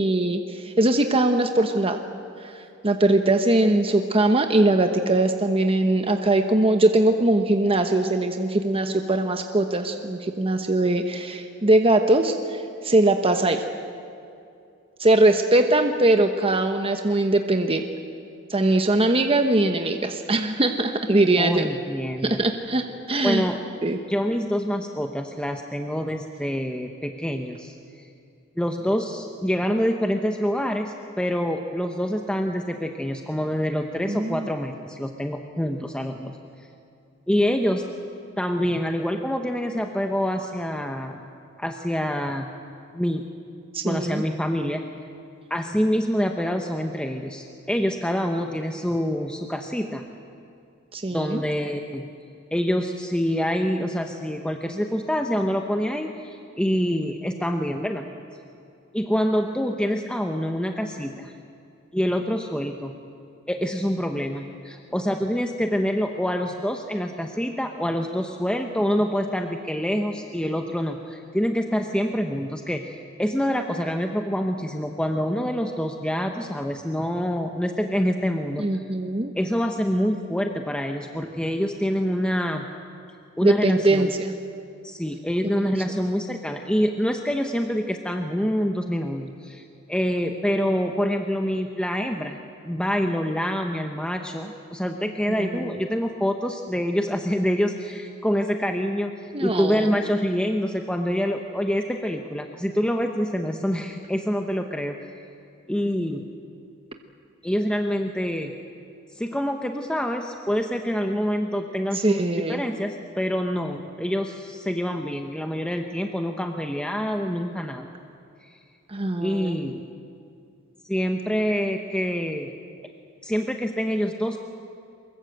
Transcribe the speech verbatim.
Y eso sí, cada una es por su lado. La perrita es en su cama y la gatica es también en, acá hay como, yo tengo como un gimnasio, se le dice un gimnasio para mascotas, un gimnasio de, de gatos, se la pasa ahí. Se respetan, pero cada una es muy independiente. O sea, ni son amigas ni enemigas, diría yo. Entiendo. Bueno, yo mis dos mascotas las tengo desde pequeños. Los dos llegaron de diferentes lugares, pero los dos están desde pequeños, como desde los tres o cuatro meses. Los tengo juntos a los dos. Y ellos también, al igual como tienen ese apego hacia, hacia mí, bueno, hacia mi Sí. familia, así mismo de apegados son entre ellos. Ellos, cada uno tiene su, su casita, Sí. donde ellos, si hay, o sea, si cualquier circunstancia, uno lo pone ahí y están bien, ¿verdad? Y cuando tú tienes a uno en una casita y el otro suelto, e- eso es un problema. O sea, tú tienes que tenerlo o a los dos en las casitas o a los dos sueltos. Uno no puede estar de que lejos y el otro no. Tienen que estar siempre juntos, que es una de las cosas que a mí me preocupa muchísimo. Cuando uno de los dos ya, tú sabes, no, no esté en este mundo, Ujú. eso va a ser muy fuerte para ellos porque ellos tienen una, una relación. Dependencia. Sí, ellos tienen una relación muy cercana. Y no es que ellos siempre di que están juntos ni nada. Eh, pero, por ejemplo, mi, la hembra va y lo lame al macho. O sea, te queda. Yo tengo, yo tengo fotos de ellos, así, de ellos con ese cariño. Y tú ves al No. macho riéndose cuando ella lo. Oye, esta película. Si tú lo ves, tú dices, no, eso no, eso no te lo creo. Y ellos realmente, sí, como que tú sabes, puede ser que en algún momento tengan sus Sí. diferencias, pero no, ellos se llevan bien la mayoría del tiempo, nunca han peleado, nunca nada. Ah, bueno. Y siempre que, siempre que estén ellos dos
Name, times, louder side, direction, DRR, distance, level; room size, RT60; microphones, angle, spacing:
voice 1, 0.0-2.0 2.4-13.6 15.0-17.8 18.5-21.7 22.2-23.5 23.8-24.0 34.1-34.5 43.7-44.2 50.9-51.4 78.6-79.3 83.4-84.3 85.5-85.7 95.4-95.7 99.3-99.9 111.9-112.6 118.9-119.6, right 2 dB, 30° right, 6 dB, 1.0 m, -21 dB
voice 2, 21.4-22.7 23.2-23.6 24.1-28.1 28.6-36.3 37.3-37.9 38.4-41.2 41.6-42.5 42.9-43.2 43.8-44.8 45.5-50.0 51.1-52.1 52.5-58.0 58.9-61.3 61.9-62.9 63.5-78.8 79.4-82.7 83.4-84.1 84.8-89.6 89.9-92.4 92.6-105.1 105.7-106.3 107.4-108.5 109.1-112.2 112.5-117.9 118.4-118.6 119.2-119.8 120.8-122.5 123.2-124.4, equal, 5° left, 4 dB, 1.0 m, -26 dB
23.5 x 22.0 x 8.1 m, 2.5 s
head